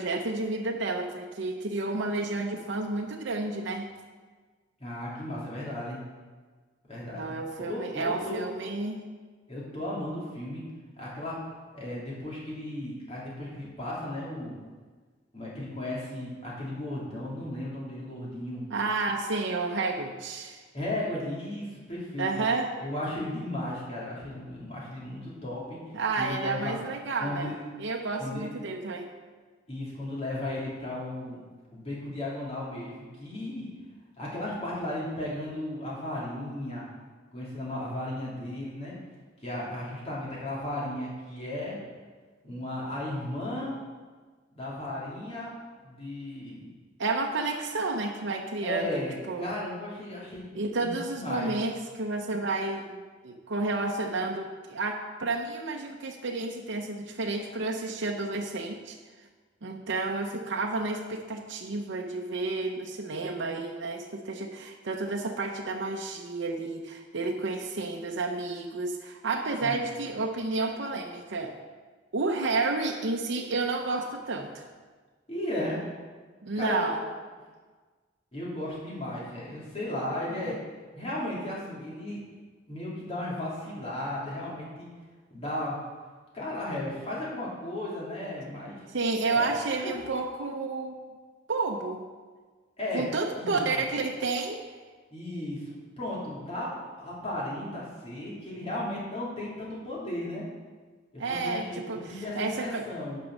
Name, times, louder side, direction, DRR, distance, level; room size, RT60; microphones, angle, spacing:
voice 1, 0.0-3.9 7.2-9.0 18.7-20.6 22.2-22.7 25.9-27.5 27.8-29.1 47.0-49.0 49.3-49.5 50.5-59.0 59.6-71.5 72.1-74.6 76.4-77.0 80.3-80.6 88.9-91.0 91.5-92.0 92.9-94.6 101.2-102.9, right 3 dB, 70° right, 1 dB, 0.7 m, -31 dB
voice 2, 4.8-6.0 6.9-8.4 9.5-10.6 11.0-11.4 11.7-14.6 15.3-18.6 20.7-22.5 22.8-25.8 26.2-26.7 27.2-27.7 28.2-28.5 29.7-31.4 31.7-33.7 34.2-36.8 37.3-38.9 39.4-41.8 42.4-43.7 44.5-45.5 45.8-46.6 48.6-50.5 50.8-51.6 69.6-69.8 75.3-75.8 76.5-76.8 78.3-80.6 81.0-82.2 82.7-84.9 85.3-85.8 86.3-88.8 89.3-89.9 92.8-93.1 93.4-93.6 95.1-96.7 97.0-100.4 101.1-103.2, left 1 dB, 35° left, -6 dB, 2.9 m, -35 dB
9.5 x 5.3 x 6.1 m, 1.4 s
head